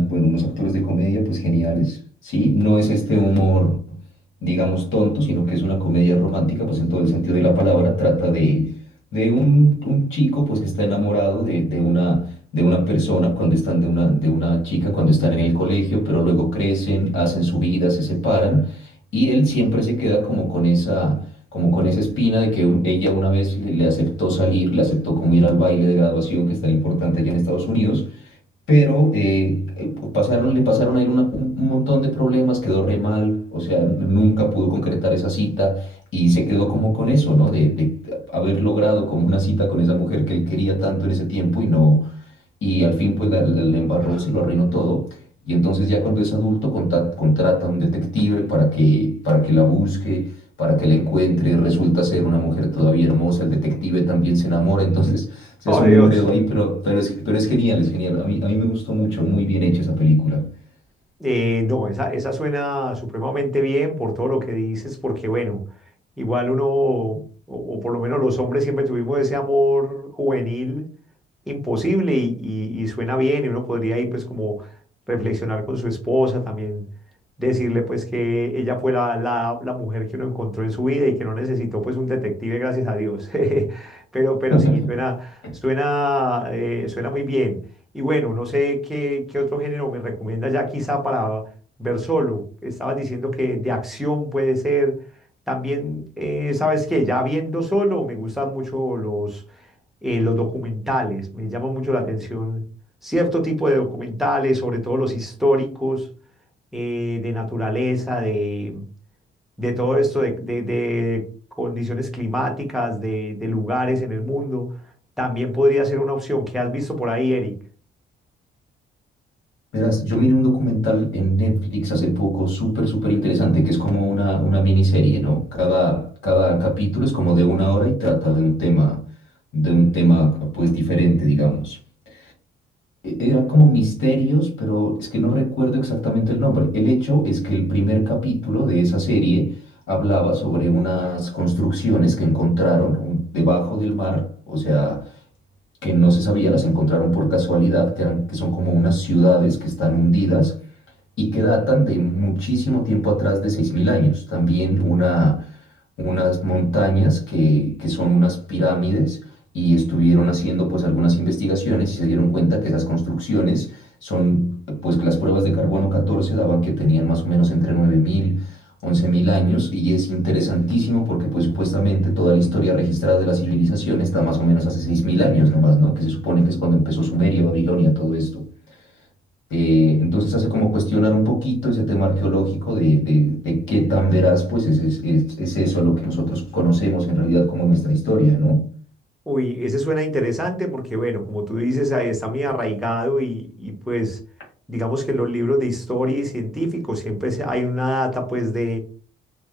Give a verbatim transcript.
Bueno, unos actores de comedia pues geniales, ¿sí? No es este humor, digamos, tonto, sino que es una comedia romántica, pues en todo el sentido de la palabra, trata de, de un, un chico pues que está enamorado de, de una, de una persona cuando están, de una, de una chica cuando están en el colegio, pero luego crecen, hacen su vida, se separan, y él siempre se queda como con esa, como con esa espina de que ella una vez le, le aceptó salir, le aceptó como ir al baile de graduación, que es tan importante allá en Estados Unidos, pero eh, pasaron, le pasaron a él una- un un montón de problemas, quedó re mal, o sea, nunca pudo concretar esa cita y se quedó como con eso, ¿no? De, de haber logrado como una cita con esa mujer que él quería tanto en ese tiempo y no, y al fin pues la, la- la embarró, se lo arruinó todo. Y entonces ya cuando es adulto conta- contrata a un detective para que, para que la busque, para que la encuentre, resulta ser una mujer todavía hermosa, el detective también se enamora, entonces se hace Oh, un enredo Dios. ahí, pero, pero, es, pero es genial, es genial. A mí, a mí me gustó mucho, muy bien hecha esa película. Eh, no, esa, esa suena supremamente bien por todo lo que dices, porque bueno, igual uno, o, o por lo menos los hombres siempre tuvimos ese amor juvenil imposible y, y- y suena bien y uno podría ahí pues como reflexionar con su esposa, también decirle pues que ella fue la, la, la mujer que uno encontró en su vida y que no necesitó pues un detective, gracias a Dios. Pero, pero sí, suena, suena, eh, suena muy bien. Y bueno, no sé qué, qué otro género me recomienda ya quizá para ver solo. Estabas diciendo que de acción puede ser. También, eh, ¿sabes qué? Ya viendo solo, me gustan mucho los, eh, los documentales. Me llama mucho la atención cierto tipo de documentales, sobre todo los históricos, eh, de naturaleza, de, de todo esto, de, de- de condiciones climáticas, de, de lugares en el mundo. También podría ser una opción. ¿Que has visto por ahí, Eric? Verás, yo miré un documental en Netflix hace poco, súper, súper interesante, que es como una, una miniserie, ¿no? Cada, cada capítulo es como de una hora y trata de un tema, de un tema, pues, diferente, digamos. E- Era como misterios, pero es que no recuerdo exactamente el nombre. El hecho es que el primer capítulo de esa serie hablaba sobre unas construcciones que encontraron un- debajo del mar, o sea, que no se sabía, las encontraron por casualidad, que, eran, que son como unas ciudades que están hundidas y que datan de muchísimo tiempo atrás, de seis mil años. También una, unas montañas que, que son unas pirámides, y estuvieron haciendo pues algunas investigaciones y se dieron cuenta que esas construcciones son, pues que las pruebas de carbono catorce daban que tenían más o menos entre nueve mil once mil años, y es interesantísimo porque pues supuestamente toda la historia registrada de la civilización está más o menos hace seis mil años nomás, ¿no? Que se supone que es cuando empezó Sumeria, Babilonia, todo esto. Eh, entonces hace como cuestionar un poquito ese tema arqueológico de, de, de qué tan veraz pues es, es, es, es eso lo que nosotros conocemos en realidad como nuestra historia, ¿no? Uy, ese suena interesante porque, bueno, como tú dices, ahí está muy arraigado y, y, pues digamos que en los libros de historia y científicos siempre se- hay una data pues de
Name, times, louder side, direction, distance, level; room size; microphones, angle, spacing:
voice 1, 0.0-3.8 4.4-8.7 9.1-28.2 28.7-42.1 42.6-45.2 45.4-60.5 84.5-84.9 119.7-129.0 129.5-131.8 132.1-132.3 133.0-139.5 139.9-145.1 145.8-150.5 151.2-155.5 156.0-159.2 159.5-178.5 179.5-188.6, right 1 dB, 75° left, 1.2 m, -19 dB
voice 2, 55.7-56.4 61.2-65.6 66.2-67.2 67.5-70.9 71.5-74.7 75.1-76.8 77.4-87.6 87.9-91.4 91.8-95.0 95.5-99.4 100.0-102.6 103.0-106.1 106.7-108.9 109.6-111.2 111.6-114.7 115.2-117.6 189.3-194.2 194.7-198.8, equal, ahead, 0.8 m, -23 dB
3.2 x 2.0 x 2.3 m
cardioid pair, 90°, 20 cm